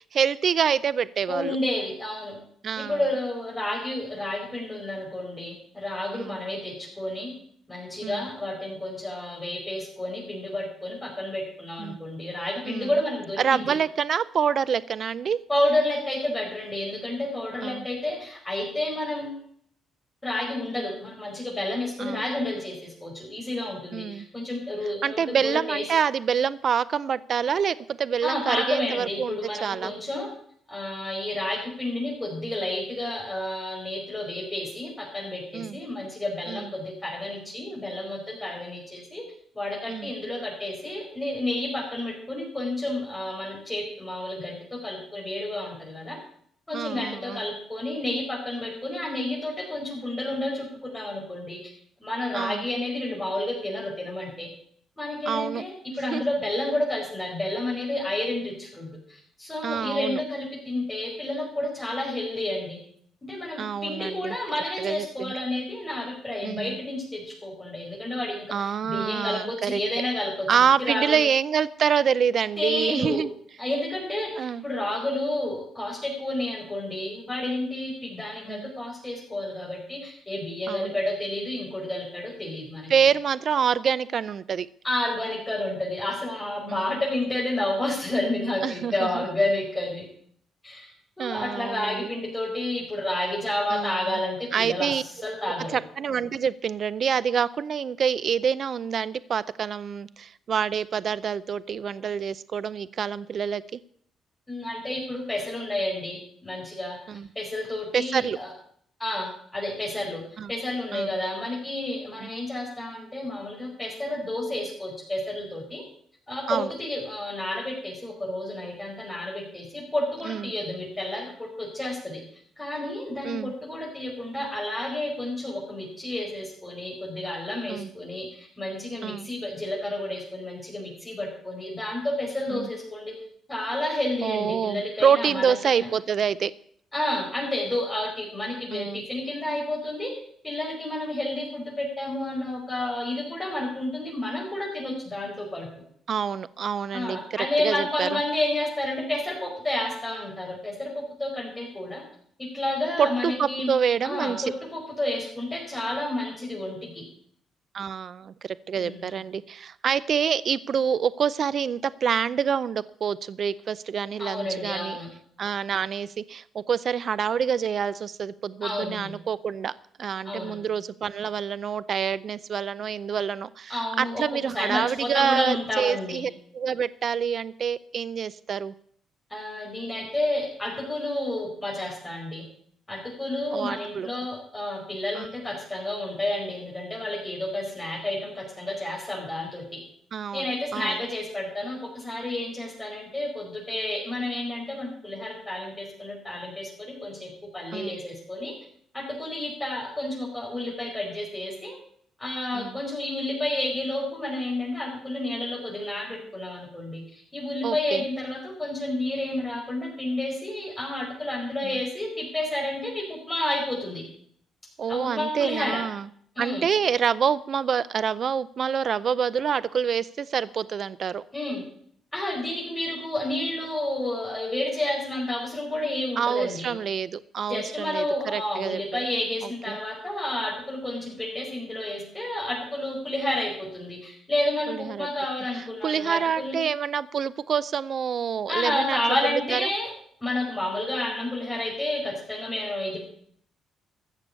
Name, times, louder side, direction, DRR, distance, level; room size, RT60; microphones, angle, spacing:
voice 1, 0.0-1.6 2.6-3.0 6.1-6.4 8.0-8.3 11.8-12.0 12.7-12.9 13.4-15.4 17.6-17.8 22.0-22.2 23.9-24.3 25.0-29.9 35.5-35.8 36.5-36.7 39.9-40.1 46.7-47.5 52.3-52.6 55.3-55.6 55.9-56.2 59.6-60.2 63.6-64.4 64.8-65.3 66.4-66.8 68.5-69.8 70.5-73.3 74.4-74.6 78.5-78.7 80.7-80.9 82.9-84.7 86.7-86.9 88.6-89.3 91.2-92.0 93.7-94.0 94.5-95.0 95.7-103.8 107.1-107.3 107.9-108.4 110.4-110.5 110.9-111.1 112.2-112.3 116.5-116.7 120.3-120.4 123.2-123.5 127.7-127.9 129.0-129.3 132.5-132.7 134.2-136.5 138.7-139.0 146.1-148.2 153.0-154.4 157.7-165.0 165.4-169.7 170.0-178.7 183.5-184.1 185.1-185.3 190.1-191.0 197.7-198.0 202.5-202.8 207.6-208.0 214.8-216.0 216.4-221.2 226.2-228.8 229.7-229.8 234.7-235.1 235.6-239.0 239.5-239.6, right 7 dB, 55° right, 19 dB, 0.5 m, -27 dB
voice 2, 1.3-2.4 2.8-7.3 7.7-13.7 15.5-19.4 20.2-25.8 28.2-30.3 30.7-39.2 39.5-46.2 46.7-51.7 52.0-54.5 55.0-62.8 63.2-71.2 72.6-73.2 73.6-82.9 84.8-90.1 90.6-94.9 95.2-95.8 104.5-107.0 107.3-108.5 109.0-110.2 110.5-115.8 116.3-122.2 122.6-133.2 133.5-135.9 136.9-140.1 140.4-145.7 146.9-152.0 152.4-153.7 154.0-157.0 158.7-159.2 164.2-165.1 168.6-169.1 170.2-170.6 173.7-174.2 174.5-176.2 179.3-182.4 182.9-189.8 190.3-198.5 198.9-201.8 202.2-214.0 214.9-215.8 216.3-216.6 221.3-221.6 222.1-226.8 227.5-236.6 238.5-239.9 240.2-243.0, left 1 dB, 15° left, -2 dB, 4.6 m, -30 dB
14.5 x 6.8 x 8.2 m, 0.64 s
cardioid pair, 90°, 0 cm